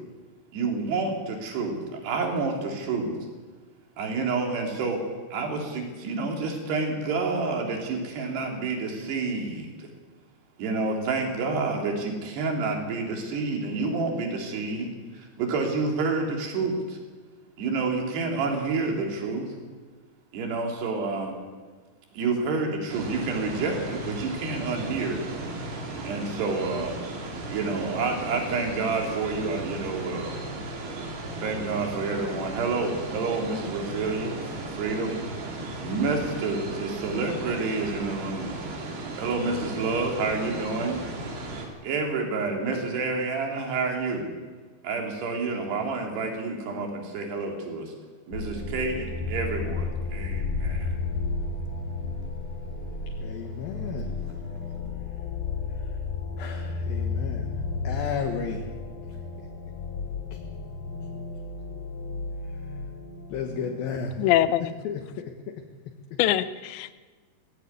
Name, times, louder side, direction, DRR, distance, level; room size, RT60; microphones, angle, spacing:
voice 1, 0.5-3.1 4.0-5.0 5.3-9.9 10.6-17.0 17.6-19.5 20.3-21.3 22.1-25.2 26.0-27.0 27.5-30.4 31.4-34.4 34.8-35.2 35.8-38.6 39.2-41.0 41.8-44.3 44.8-47.9 48.3-50.9, right 3 dB, 70° right, 2 dB, 5.1 m, -29 dB
sound 1, 22.9-41.7, right 2 dB, 85° right, 5.7 m, -36 dB
sound 2, 48.3-63.9, left 4 dB, 40° left, 4.0 m, -33 dB
voice 2, 53.2-54.4 56.4-57.5 57.8-58.7 59.4-59.5 63.3-64.2 64.8-65.3, left 6 dB, 65° left, 2 dB, 2.9 m, -33 dB
voice 3, 64.2-64.7 66.2-66.9, left 13 dB, 80° left, 14 dB, 3.0 m, -23 dB
18.0 x 16.5 x 9.6 m, 1.4 s
omnidirectional pair, 5.1 m